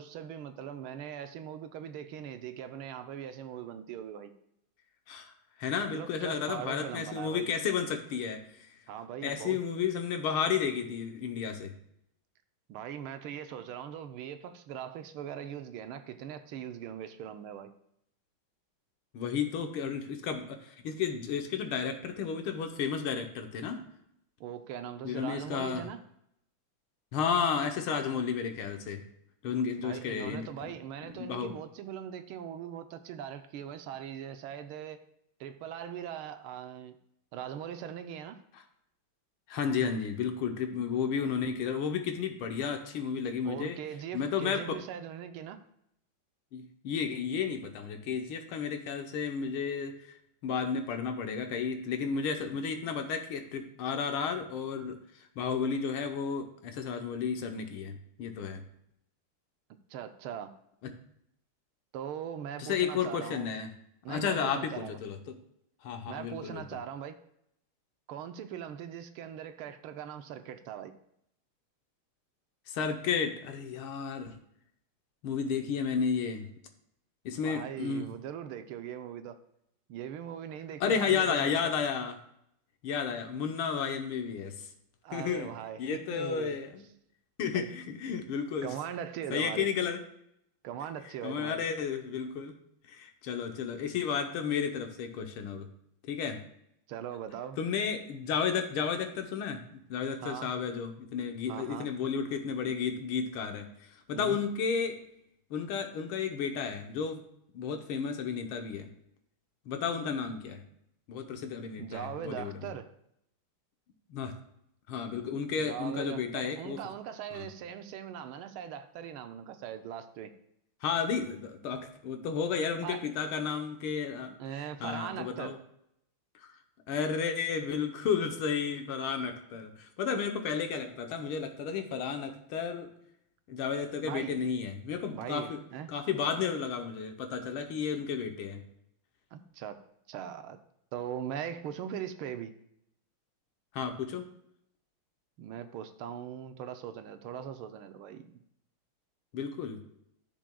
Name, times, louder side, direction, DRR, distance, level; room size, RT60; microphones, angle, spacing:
voice 1, 0.0-4.3 5.9-7.5 8.9-9.6 12.7-17.7 24.4-26.0 29.8-35.0 35.4-37.0 37.3-38.4 43.4-45.6 59.9-60.5 61.9-63.5 64.0-65.0 66.1-67.2 68.1-70.9 77.4-79.4 79.9-81.6 85.0-86.6 87.5-87.7 88.6-89.7 90.6-91.7 96.9-97.6 100.2-100.5 101.5-101.9 104.1-104.4 111.8-112.9 115.6-120.3 122.8-123.0 124.4-125.5 134.0-134.4 135.1-135.9 139.3-139.8 140.1-140.6 140.9-142.5 145.4-148.4, right 9 dB, 80° right, 9 dB, 1.5 m, -40 dB
voice 2, 5.6-8.7 9.2-11.7 19.1-23.8 25.0-25.9 27.1-29.0 29.4-30.7 31.1-31.5 39.5-43.8 44.1-44.8 46.5-49.9 50.4-55.0 55.4-58.6 60.8-60.9 62.6-63.7 64.1-65.4 65.8-66.6 72.7-74.4 75.2-76.5 77.2-78.1 80.8-82.2 82.8-84.7 85.1-85.5 85.8-86.8 87.4-88.7 89.3-90.0 91.2-92.6 92.9-95.7 96.1-96.4 97.6-99.6 99.9-103.7 104.1-105.0 105.5-107.2 107.5-108.9 109.7-110.6 111.1-112.6 114.1-114.3 114.9-116.8 117.3-117.4 120.8-124.4 124.8-125.6 126.4-126.5 126.9-132.9 133.5-135.6 135.9-138.6 143.7-144.3 149.3-149.8, left 6 dB, 80° left, 6 dB, 1.7 m, -32 dB
13.5 x 6.2 x 2.3 m, 0.75 s
omnidirectional pair, 2.4 m